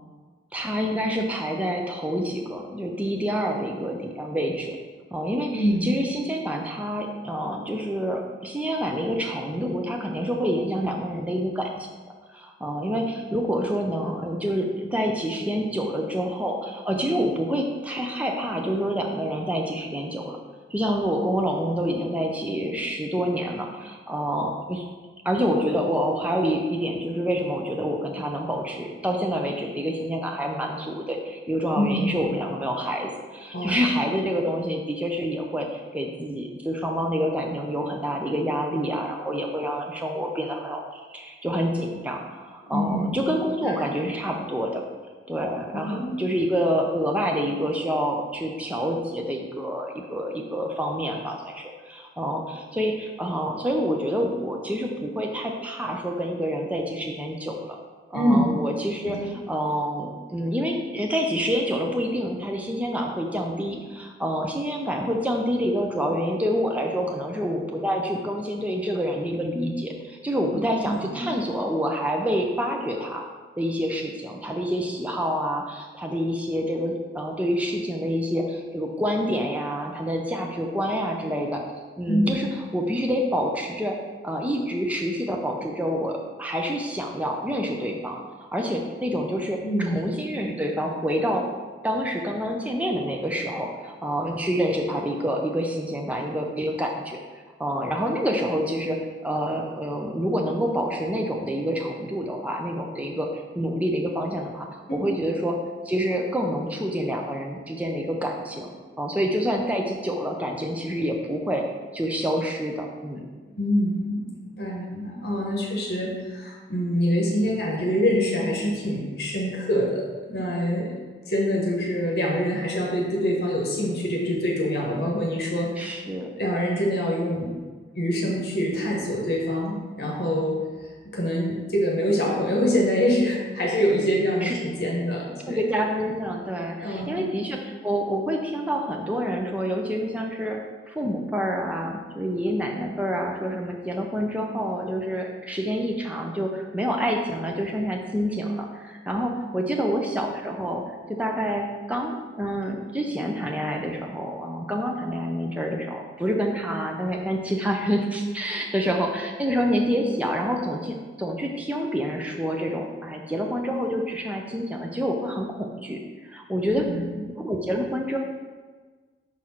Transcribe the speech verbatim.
它应该是排在头几个，就第一、第二的一个地呃位置。哦，因为其实嗯。新鲜感它呃，就是新鲜感的一个程度，它肯定是会影响两个人的一个感情的。呃，因为如果说能呃，就是在一起时间久了之后呃，其实我不会太害怕，就是说两个人在一起时间久了。就像是我跟我老公都已经在一起十多年了，呃，而且我觉得我我还有一一点就是为什么我觉得我跟他能保持到现在为止的一个新鲜感还蛮足的一个重要原因嗯。是我们两个没有孩子。就是哦。孩子这个东西的确是也会给自己就双方的一个感情有很大的一个压力啊，然后也会让生活变得很有就很紧张。呃，嗯，就跟工作我感觉是差不多的。对，然后哦。就是一个额外的一个需要去调节的一个一个一个方面吧，算是。呃，所以呃，所以我觉得我其实不会太怕说跟一个人在一起时间久了。呃，嗯。我其实呃，嗯，因为呃在一起时间久了不一定他的新鲜感会降低。呃，新鲜感会降低的一个主要原因，对于我来说可能是我不再去更新对于这个人的一个理解。就是我不再想去哦。探索我还未发掘他的一些事情，他的一些喜好啊，他的一些这个呃，对于事情的一些这个观点呀，他的价值观呀之类的。嗯，就是嗯。我必须得保持着呃，一直持续地保持着我还是想要认识对方，而且那种就是重嗯。新认识对方，回到当时刚刚见面的那个时候，呃，去认识他的一个一个新鲜感，一个一个感觉。呃，然后那个时候其实呃，呃，如果能够保持那种的一个程度的话，那种的一个努力的一个方向的话，我会觉得说其实更能促进两个人之间的一个感情。呃，所以就算在一起久了，感情其实也不会就消失的，嗯。嗯，明白明白。哦，那确实，嗯，你对新鲜感的这个认识还是挺深刻的。那真的就是两个人还是要对对对方有兴趣，这个是最重要的。包括你说是。两个人真的要用余生去探索对方，然后可能这个没有小朋友，现在也是还是有一些这样的是，时间的，对。会加分项，对。因为嗯。的确我我会听到很多人说，尤其是像是父母辈儿啊，就是爷爷奶奶辈儿啊，说什么结了婚之后，就是时间一长就没有爱情了，就剩下亲情了。然后我记得我小时候就大概刚嗯，之前谈恋爱的时候呃，刚刚谈恋爱那阵儿的时候，不是跟他，但是跟其他人的时候，那个时候年纪也小，然后总听总去听别人说这种，哎，结了婚之后就只剩下亲情了，其实我会很恐惧。我觉得嗯。如果结了婚之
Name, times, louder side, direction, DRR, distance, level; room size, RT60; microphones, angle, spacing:
voice 1, 0.5-4.8 5.1-11.9 12.3-20.4 20.7-24.8 25.2-44.8 45.3-57.7 58.1-73.2 73.6-81.6 82.0-82.5 82.7-84.0 84.2-91.5 91.8-97.2 97.6-105.6 105.9-108.7 109.0-111.6 111.9-113.3 125.8-126.3 134.4-134.5 135.5-140.6 140.9-150.8 151.1-166.9 167.4-168.2, equal, 10° right, 1 dB, 0.5 m, -27 dB
voice 2, 5.5-5.9 31.7-32.0 33.5-33.7 42.6-43.2 43.7-43.8 45.7-46.2 58.1-58.5 59.0-59.4 70.8-71.3 82.1-82.3 89.6-90.0 104.9-105.0 113.6-120.9 121.3-125.7 126.4-127.5 127.9-135.6 136.8-137.2 166.9-167.2, equal, 60° left, -2 dB, 1.0 m, -25 dB
6.1 x 4.1 x 4.3 m, 1.4 s
head